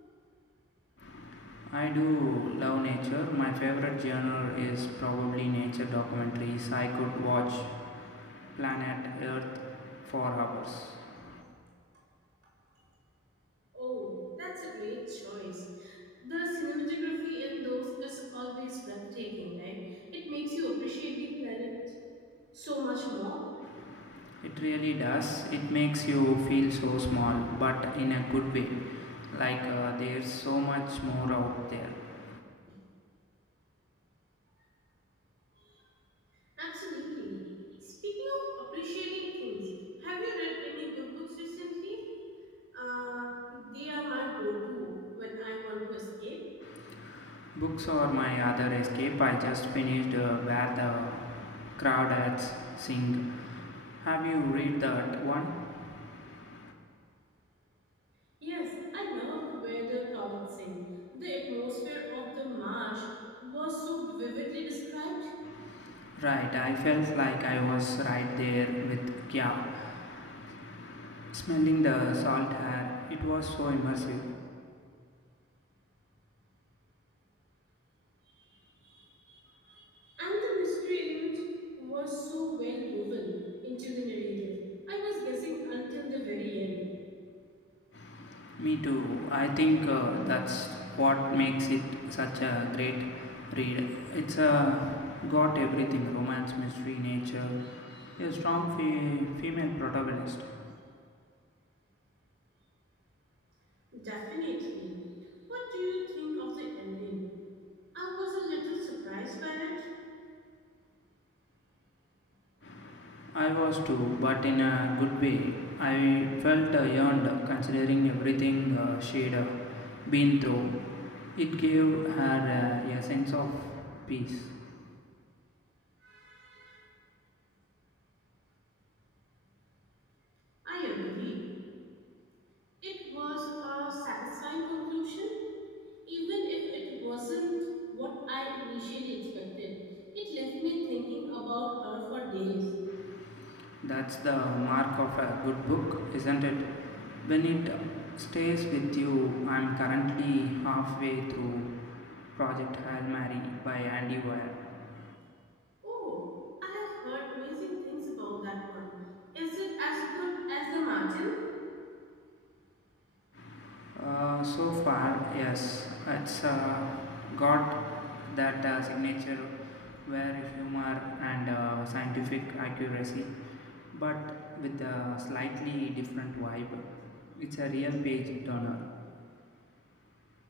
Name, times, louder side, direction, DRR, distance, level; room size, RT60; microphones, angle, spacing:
voice 1, 1.0-11.4 23.7-32.4 46.6-56.7 65.5-74.3 87.9-100.7 112.6-124.9 143.0-155.1 163.3-178.9, left 1 dB, 65° left, 1 dB, 2.5 m, -31 dB
voice 2, 13.7-19.7 20.1-21.7 22.5-23.4 36.6-37.4 38.0-38.4 38.7-39.6 40.0-42.0 42.7-46.4 58.4-60.8 61.1-63.0 63.4-65.3 78.8-79.4 79.7-81.4 81.8-83.3 83.6-84.5 84.9-86.8 97.5-98.2 103.9-105.0 105.5-107.2 107.9-109.9 126.0-126.8 130.6-131.4 132.8-135.3 136.1-137.5 137.9-139.7 140.1-142.7 155.8-156.2 156.6-158.9 159.3-161.3, equal, 65° right, -2 dB, 6.9 m, -36 dB
25.5 x 12.5 x 8.3 m, 2.2 s
head